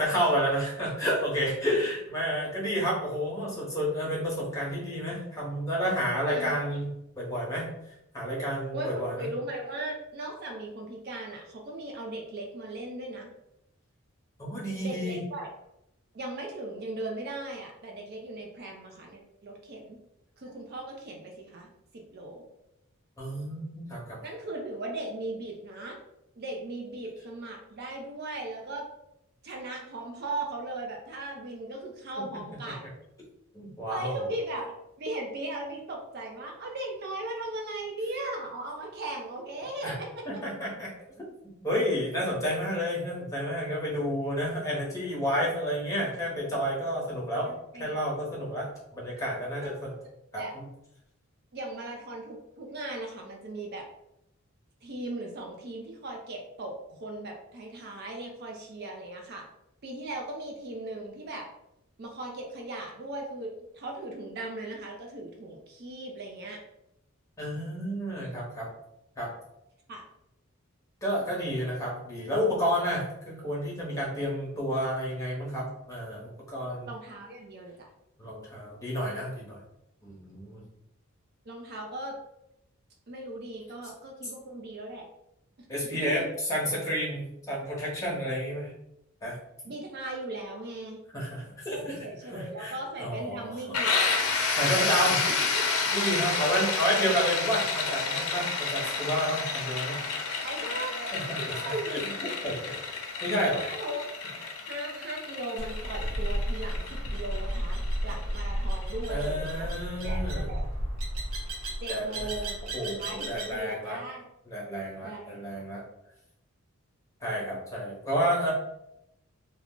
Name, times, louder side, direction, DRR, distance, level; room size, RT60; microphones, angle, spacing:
voice 1, 0.0-7.7 8.1-9.3 14.4-15.2 23.2-24.2 33.5-34.2 39.8-40.0 40.3-40.9 41.6-47.5 47.8-49.9 50.3-50.6 67.4-68.7 69.2-69.3 71.0-76.9 78.2-79.6 80.0-80.6 85.7-88.7 89.2-89.4 91.1-92.0 92.3-92.7 93.0-93.8 94.5-95.2 95.9-100.1 101.1-102.8 103.2-103.6 109.1-110.5 111.9-112.3 112.7-114.0 114.5-115.8 117.2-118.5, equal, 15° left, -5 dB, 0.8 m, -30 dB
voice 2, 6.3-6.6 8.7-13.3 14.8-15.5 16.1-20.0 20.4-22.5 24.2-26.0 26.4-28.9 29.4-32.8 33.9-40.3 47.5-48.0 50.4-50.5 51.5-53.8 54.8-59.5 59.8-61.5 62.0-66.6 69.9-70.0 76.7-77.9 81.5-82.2 83.1-85.1 86.0-86.3 89.6-91.0 91.7-94.2 95.5-95.7 100.4-100.9 101.4-102.1 103.7-104.1 104.4-109.8 110.0-110.6 111.8-112.6 113.0-114.2 115.0-115.4, right 2 dB, 50° right, 0 dB, 0.4 m, -38 dB
sound 1, 93.7-109.3, left 4 dB, 85° left, 0.5 m, -30 dB
sound 2, 105.6-113.6, equal, 80° right, 0.7 m, -32 dB
2.4 x 2.0 x 3.5 m, 0.82 s
head